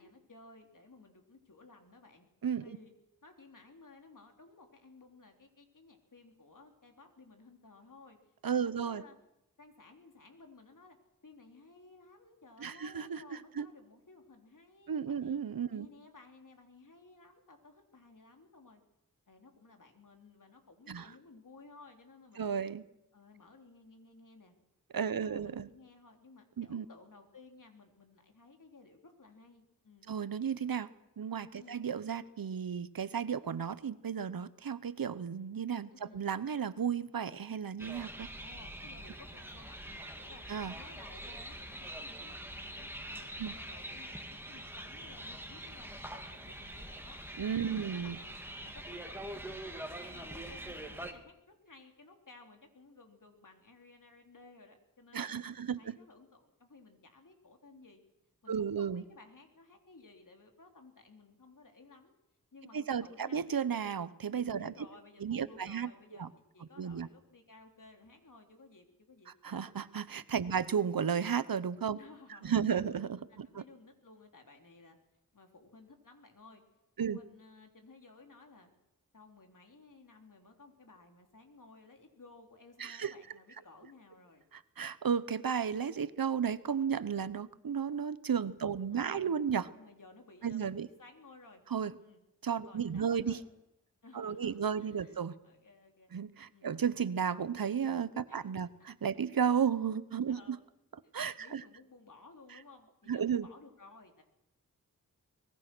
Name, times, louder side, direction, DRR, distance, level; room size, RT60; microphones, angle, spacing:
voice 1, 0.0-2.3 2.6-2.9 3.2-9.2 9.6-11.0 11.2-15.4 15.7-18.8 19.3-22.7 23.1-24.5 25.1-30.1 31.6-31.8 35.9-36.2 38.4-40.4 40.8-48.4 48.6-58.0 58.4-62.1 62.5-63.4 64.5-69.3 70.4-70.6 72.0-72.9 73.3-75.0 75.3-76.6 77.0-78.7 79.1-84.4 88.7-89.5 89.7-91.6 92.0-92.2 92.7-93.4 94.0-95.2 95.4-96.1 96.5-96.7 98.3-98.4 100.3-100.7 101.4-104.2, left 3 dB, 65° left, 4 dB, 3.6 m, -57 dB
voice 2, 8.4-9.0 12.6-13.7 14.9-15.9 20.9-21.1 22.4-22.8 24.9-25.7 26.6-26.9 30.1-30.9 31.2-38.3 40.5-40.7 43.4-43.5 47.4-48.2 55.1-56.0 58.5-59.0 62.7-64.7 65.2-65.9 66.2-66.3 66.8-67.1 69.4-72.0 72.4-73.6 77.0-77.2 82.8-83.1 84.5-89.7 90.4-90.9 91.7-91.9 92.4-93.4 94.1-95.3 96.1-100.6 101.1-101.6 103.1-103.5, right 7 dB, 80° right, 15 dB, 1.0 m, -33 dB
sound 1, 37.8-51.1, right 1 dB, 5° right, 2.7 m, -44 dB
23.5 x 20.5 x 6.2 m, 0.88 s
wide cardioid pair, 50°, 34 cm